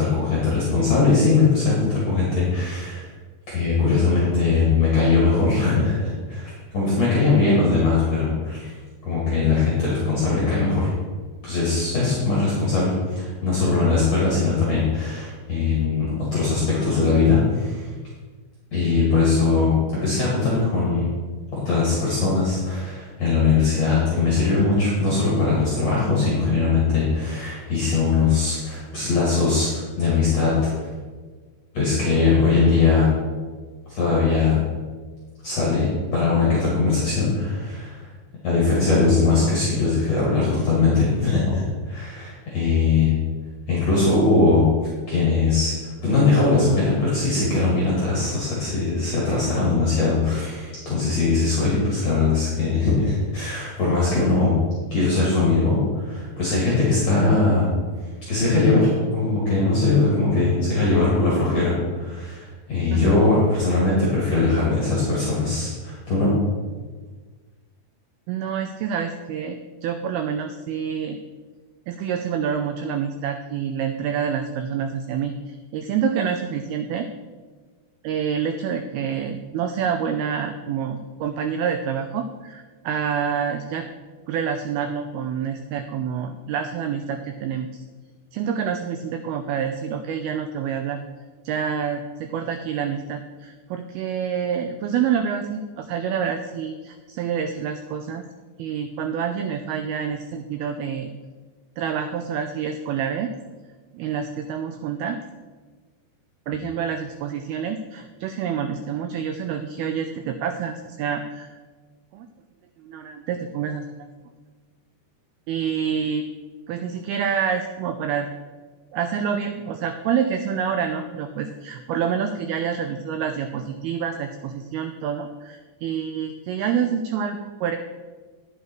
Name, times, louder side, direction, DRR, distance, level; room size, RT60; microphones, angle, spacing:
voice 1, 0.0-3.0 3.5-8.7 9.0-10.9 11.4-17.9 18.7-21.1 21.5-30.7 31.7-33.1 33.9-34.6 35.4-38.1 38.4-43.2 43.7-44.6 45.1-45.7 46.0-54.5 54.9-57.7 58.3-66.3, left 4 dB, 45° left, -6 dB, 3.1 m, -20 dB
voice 2, 57.1-57.4 62.9-63.2 68.3-71.2 71.9-77.1 78.0-83.9 84.3-87.7 88.3-91.0 91.5-98.3 98.6-101.1 101.8-103.3 103.9-105.2 106.5-111.5 112.1-112.3 112.8-114.1 115.5-116.2 116.7-118.3 118.9-127.8, right 7 dB, 85° right, 7 dB, 2.2 m, -27 dB
11.5 x 7.9 x 4.7 m, 1.4 s
omnidirectional pair, 5.0 m